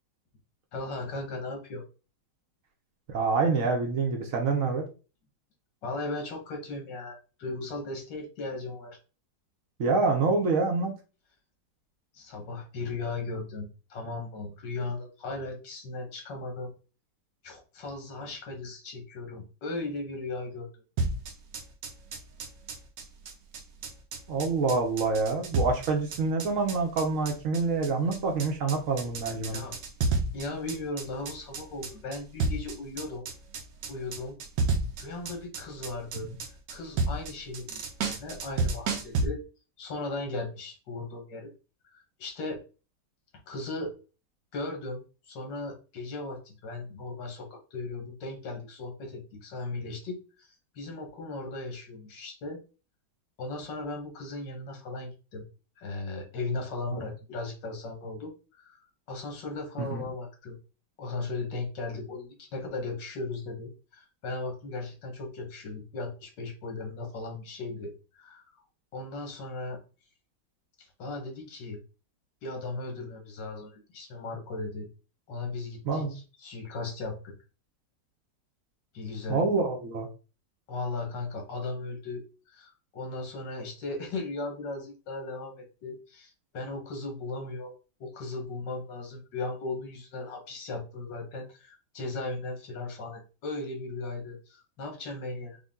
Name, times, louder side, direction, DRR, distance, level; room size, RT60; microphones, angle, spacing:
voice 1, 0.7-1.8 5.8-9.0 12.1-16.7 17.4-20.8 29.5-29.8 30.3-33.2 33.9-34.3 35.0-36.3 36.7-39.4 39.8-41.5 41.9-42.6 43.5-44.0 44.5-45.0 45.3-50.5 50.8-52.6 53.4-55.4 55.8-58.8 59.1-60.6 61.0-68.4 68.9-69.8 70.8-71.8 72.4-74.9 75.3-77.3 78.9-79.4 80.7-82.2 82.5-87.7 88.0-95.6, left 3 dB, 80° left, 3 dB, 1.9 m, -37 dB
voice 2, 3.1-4.8 9.8-10.9 24.3-29.7 36.2-36.3 59.9-60.0 75.8-76.1 79.3-80.1, right 4 dB, 60° right, 3 dB, 1.0 m, -26 dB
sound 1, 21.0-39.3, right 3 dB, 80° right, 1.3 m, -31 dB
5.1 x 2.3 x 3.5 m, 0.33 s
omnidirectional pair, 1.9 m